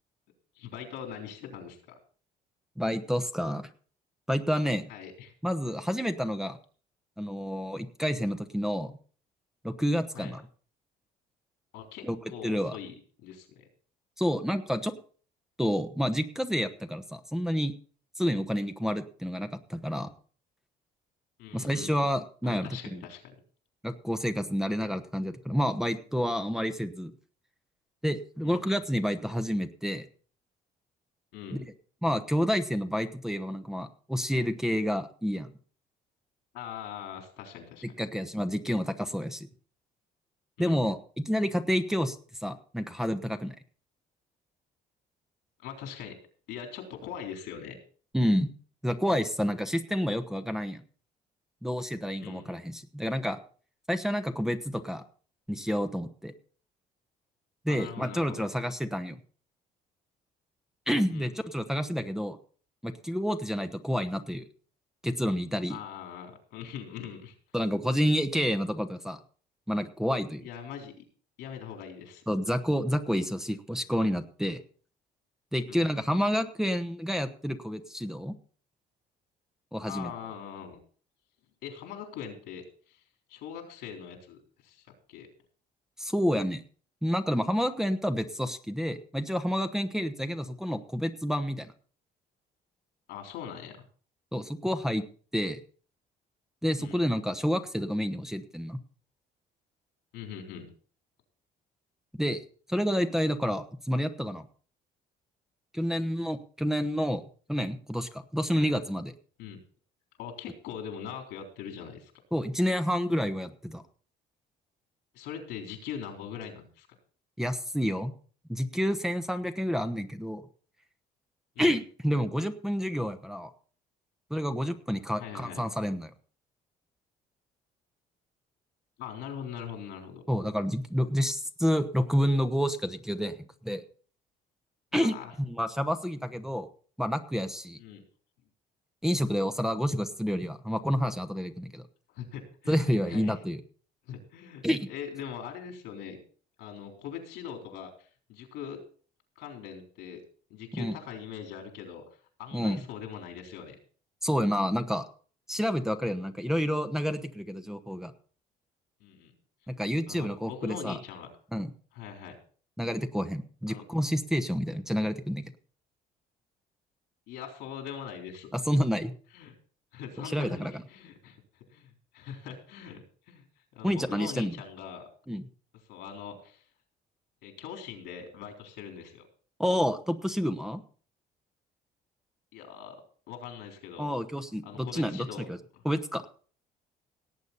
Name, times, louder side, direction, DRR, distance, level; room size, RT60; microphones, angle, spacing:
voice 1, 0.5-2.0 4.9-5.3 10.1-10.3 11.7-13.7 21.4-22.0 22.4-23.4 28.4-28.8 31.3-31.6 36.5-37.8 40.6-40.8 45.6-46.2 46.5-47.8 52.2-52.5 57.7-58.5 61.1-61.3 65.7-67.3 70.4-71.1 71.4-72.2 73.8-73.9 75.7-75.9 79.9-80.8 81.6-83.0 83.3-85.3 93.1-93.8 96.8-97.0 100.1-100.7 108.5-108.7 109.4-109.6 110.2-112.1 115.1-116.9 121.6-121.8 125.2-125.6 129.0-130.2 134.9-135.3 137.8-138.0 142.1-143.3 144.0-146.2 146.6-148.8 149.4-150.2 150.5-152.0 152.4-153.8 159.0-159.3 160.1-161.3 161.9-162.4 163.7-163.8 167.3-168.5 169.3-169.6 169.9-173.5 173.8-175.1 175.9-176.6 177.4-179.3 182.5-183.0 183.3-184.1 184.6-185.5, left 8 dB, 90° left, 3 dB, 3.8 m, -42 dB
voice 2, 2.8-3.6 4.3-4.9 5.4-6.6 7.2-8.9 9.6-10.4 12.0-12.2 12.4-12.8 14.2-14.9 15.6-17.7 18.2-20.1 21.5-23.0 23.8-27.1 28.0-30.0 31.5-31.7 32.0-35.5 38.0-39.5 40.6-41.0 41.3-42.2 42.4-43.5 48.1-48.5 48.8-50.8 51.6-53.4 53.9-55.0 55.5-56.3 57.6-59.2 60.9-62.4 62.8-64.5 65.0-65.8 67.5-69.2 69.7-70.4 72.3-74.6 75.5-78.3 79.7-80.1 86.0-86.6 87.0-91.7 94.3-95.0 95.3-95.6 96.6-98.8 102.1-102.4 102.7-104.5 105.7-107.2 107.5-109.1 112.3-113.8 117.4-118.1 118.5-120.4 121.6-123.5 124.3-126.1 130.3-133.3 133.6-133.8 134.9-136.7 137.0-137.8 139.0-141.8 142.7-143.6 144.6-144.9 150.7-151.0 152.5-152.8 154.2-155.0 155.5-158.1 159.7-161.0 161.5-161.7 162.8-165.4 168.5-169.1 170.3-170.7 173.8-174.5 175.3-175.4 179.6-180.8 184.0-185.6 185.8-186.2, equal, 5° right, 6 dB, 1.1 m, -29 dB
18.0 x 8.2 x 4.1 m, 0.42 s
cardioid pair, 110°, 17 cm